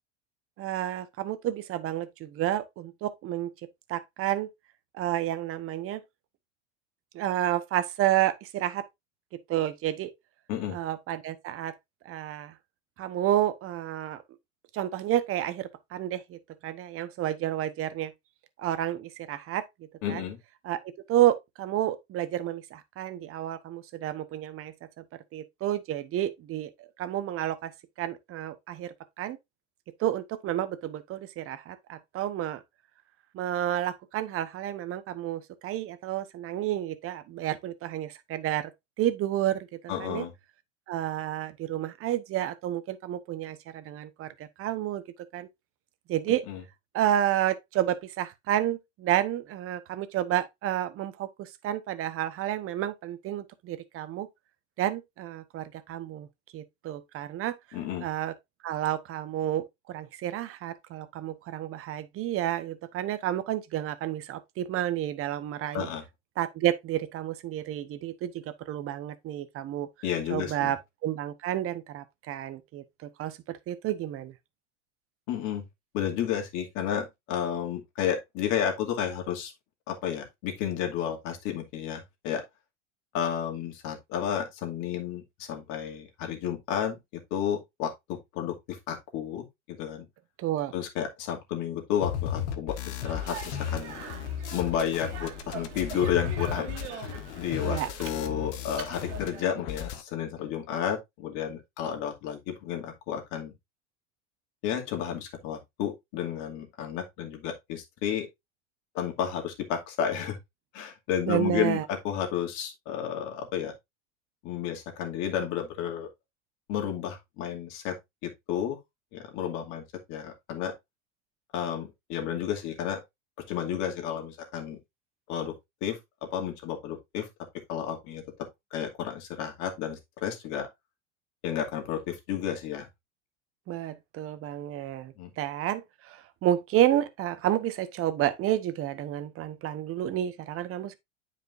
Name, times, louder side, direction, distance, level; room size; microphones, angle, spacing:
voice 1, 0.6-3.5 3.9-4.5 4.9-6.0 7.1-8.8 9.5-10.1 10.7-11.7 12.0-12.5 13.0-14.2 14.7-18.1 18.6-19.6 20.1-20.2 20.6-24.7 25.3-27.7 28.0-29.4 30.0-32.6 33.3-38.7 39.0-39.7 40.0-40.2 40.9-44.3 44.6-45.0 45.3-45.5 46.1-46.4 46.9-54.3 54.8-56.3 56.5-57.6 58.0-58.3 58.6-65.9 66.4-69.9 70.3-70.8 71.0-74.3 90.4-90.7 97.6-97.9 111.3-111.8 133.7-141.0, right 12 dB, 40° right, 1.0 m, -30 dB
voice 2, 20.0-20.4 39.9-40.3 46.5-46.6 57.7-58.1 65.7-66.0 70.0-70.7 75.3-75.6 75.9-79.5 79.9-82.4 83.1-87.0 87.3-90.1 90.7-94.0 94.5-97.1 97.4-103.5 104.6-108.3 108.9-110.4 110.7-113.7 114.4-116.1 116.7-118.0 118.2-118.8 119.1-119.8 120.1-120.7 121.5-123.0 123.5-124.8 125.3-125.5 125.8-127.3 127.7-128.2 128.7-130.7 131.4-132.9 135.2-135.3, left 9 dB, 55° left, 2.4 m, -32 dB
sound 1, 92.0-99.3 99.5-100.0, left 9 dB, 70° left, 1.4 m, -35 dB
Speech, 93.0-99.4, right 8 dB, 80° right, 1.8 m, -42 dB
9.1 x 5.2 x 2.6 m
supercardioid pair, 110°, 35 cm